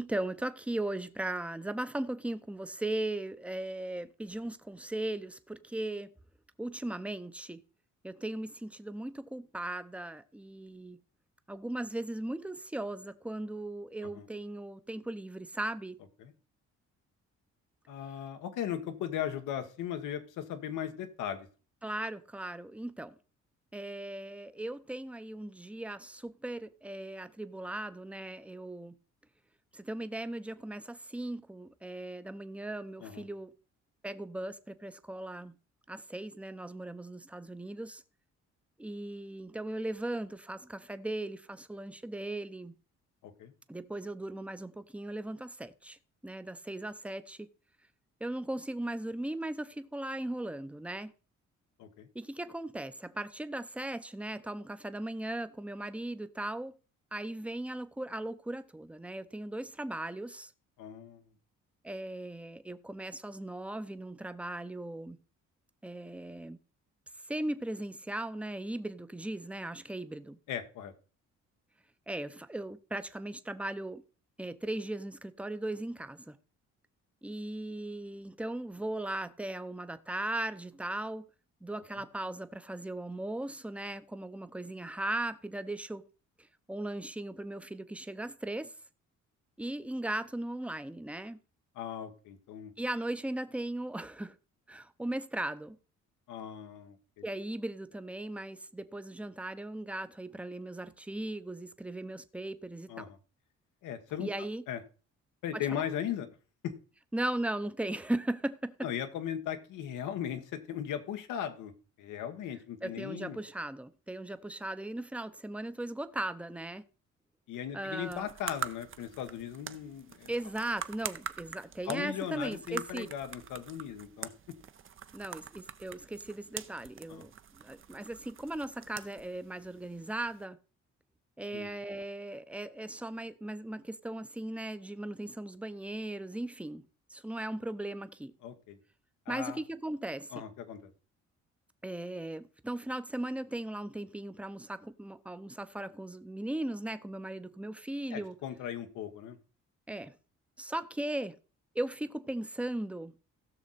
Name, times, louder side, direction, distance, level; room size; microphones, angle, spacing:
voice 1, 0.0-6.1 6.6-7.6 8.0-11.0 11.5-16.0 21.8-23.1 23.7-28.9 29.7-33.5 34.0-35.5 35.9-38.0 38.8-42.7 43.7-47.5 48.2-51.1 52.1-56.7 57.1-60.5 61.8-65.2 65.8-66.6 67.2-70.4 72.1-74.0 74.4-76.4 77.2-81.2 81.6-86.0 86.4-88.7 89.6-91.4 92.8-94.4 94.7-95.8 97.2-103.1 104.2-104.6 105.5-105.8 107.1-108.9 112.8-116.8 117.7-118.3 120.3-123.1 125.1-130.6 131.4-138.3 139.3-140.3 141.8-148.4 149.9-150.2 150.6-151.4 151.7-153.1, right 1 dB, 5° right, 0.7 m, -38 dB
voice 2, 17.9-21.5 33.0-33.2 43.2-43.5 51.8-52.1 60.8-61.3 70.5-70.9 91.7-92.7 96.3-97.2 102.9-103.2 103.8-104.3 104.7-104.8 105.4-106.3 106.6-106.7 108.8-111.7 112.0-113.4 117.5-120.3 121.9-124.6 127.1-127.2 131.5-131.7 138.4-138.8 139.3-139.6 140.3-140.9 148.1-149.4, left 9 dB, 90° left, 1.4 m, -38 dB
sound 1, 118.0-130.4, right 8 dB, 45° right, 0.8 m, -45 dB
16.0 x 6.3 x 4.1 m
cardioid pair, 90°, 30 cm